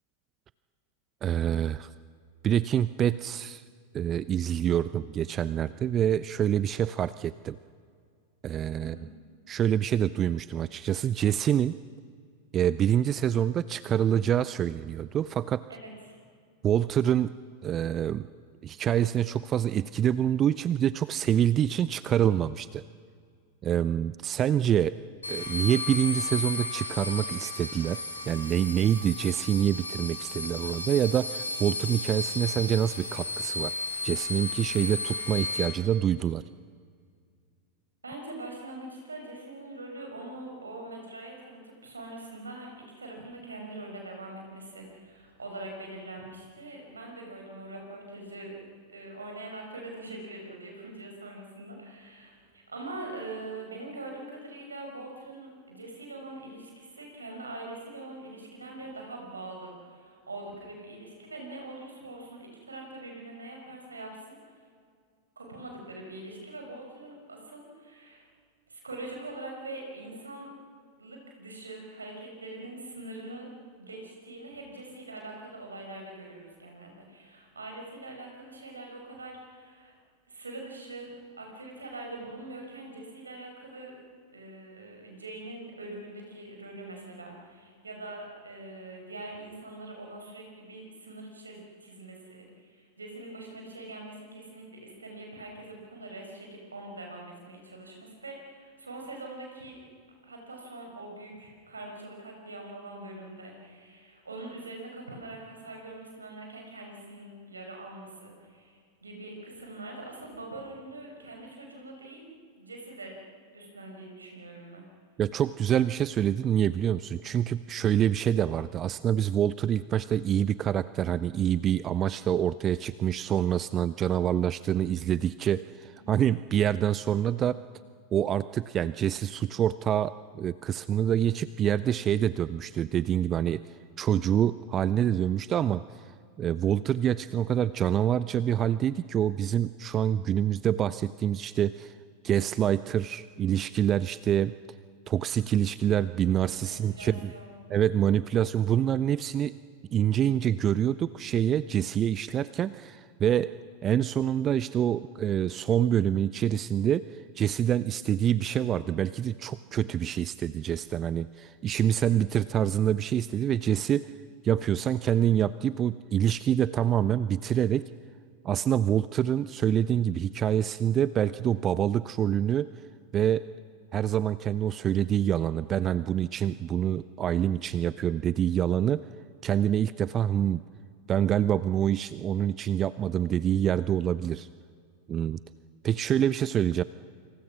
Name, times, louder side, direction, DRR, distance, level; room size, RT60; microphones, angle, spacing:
voice 1, 1.2-1.9 2.4-3.6 3.9-7.6 8.4-9.0 9.5-11.7 12.5-15.6 16.6-17.3 17.6-18.3 18.6-22.8 23.6-25.0 25.3-33.7 34.0-36.4 115.2-127.6 128.1-133.6 134.0-136.1 136.4-142.0 142.2-144.5 145.1-147.3 147.7-149.5 149.9-153.5 153.8-164.1 164.4-167.9 168.4-172.7 173.1-173.4 173.9-179.0 179.4-180.6 181.1-184.5 185.1-185.4 185.8-186.8, right 10 dB, 30° right, 16 dB, 0.5 m, -26 dB
voice 2, 8.8-9.1 15.7-16.2 38.0-48.6 48.9-64.5 65.4-68.3 68.7-70.5 71.0-73.5 73.8-79.9 80.3-84.0 84.3-99.8 100.2-113.2 113.5-114.9 126.0-126.2 146.7-147.6, right 2 dB, 75° right, 1 dB, 5.8 m, -43 dB
sound 1, 25.2-35.7, left 2 dB, 80° left, 4.2 m, -34 dB
28.0 x 26.5 x 6.2 m, 2.2 s
figure-of-eight pair, 90°, 0 cm